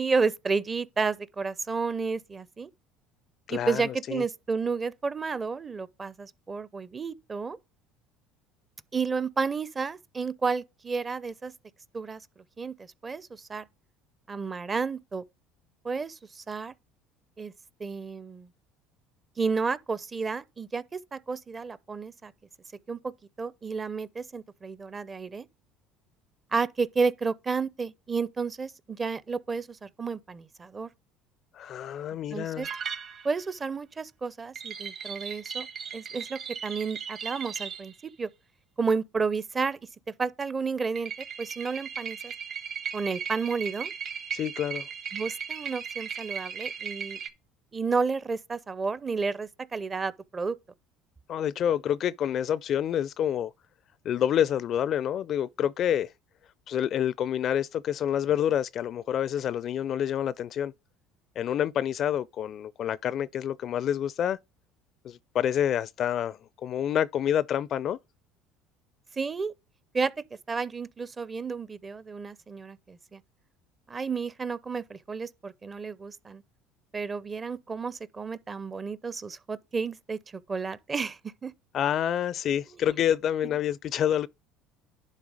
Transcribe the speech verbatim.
o de estrellitas, de corazones y así. Y, pues, ya Claro, que sí. tienes tu nugget formado, lo pasas por huevito y lo empanizas en cualquiera de esas texturas crujientes. Puedes usar amaranto, puedes usar, este, quinoa cocida, y ya que está cocida, la pones a que se seque un poquito y la metes en tu freidora de aire a que quede crocante, y entonces ya lo puedes usar como empanizador. Ah, mira. Entonces, puedes usar muchas cosas y dentro de eso es es lo que también hablábamos al principio, como improvisar, y si te falta algún ingrediente, pues, si no lo empanizas con el pan molido Sí, claro. busca una opción saludable y y no le resta sabor ni le resta calidad a tu producto. No, de hecho, creo que con esa opción es como el doble de saludable, ¿no? Digo, creo que, pues, el el combinar esto que son las verduras, que a lo mejor a veces a los niños no les llama la atención, en un empanizado con con la carne, que es lo que más les gusta, pues, parece hasta como una comida trampa, ¿no? Sí, fíjate que estaba yo incluso viendo un video de una señora que decía: "Ay, mi hija no come frijoles porque no le gustan, pero vieran cómo se come tan bonito sus hot cakes de chocolate". Ah, sí, creo que yo también había escuchado algo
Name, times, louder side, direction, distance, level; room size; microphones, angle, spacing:
voice 1, 0.0-2.7 3.5-7.6 8.9-11.5 11.9-12.2 12.6-13.7 14.3-15.2 15.8-16.7 17.4-17.5 17.8-18.5 19.4-22.3 22.9-23.1 23.4-25.5 26.5-30.9 32.3-32.7 33.2-35.7 35.9-38.3 38.8-39.8 40.2-41.1 41.4-42.3 42.9-43.9 45.1-47.2 47.7-50.6 69.2-69.5 69.9-70.1 70.5-73.2 73.9-76.4 76.9-81.5 83.4-83.5, right 4 dB, 25° right, 0.6 m, -31 dB
voice 2, 3.5-4.2 31.5-32.7 44.3-44.9 51.3-53.5 54.0-56.1 56.7-60.7 61.4-64.4 65.0-68.0 81.7-84.3, left 10 dB, 50° left, 0.4 m, -28 dB
sound 1, 32.6-33.5 34.5-37.9 40.9-47.3, right 7 dB, 50° right, 1.4 m, -37 dB
10.5 x 3.7 x 4.8 m
supercardioid pair, 85°, 0 cm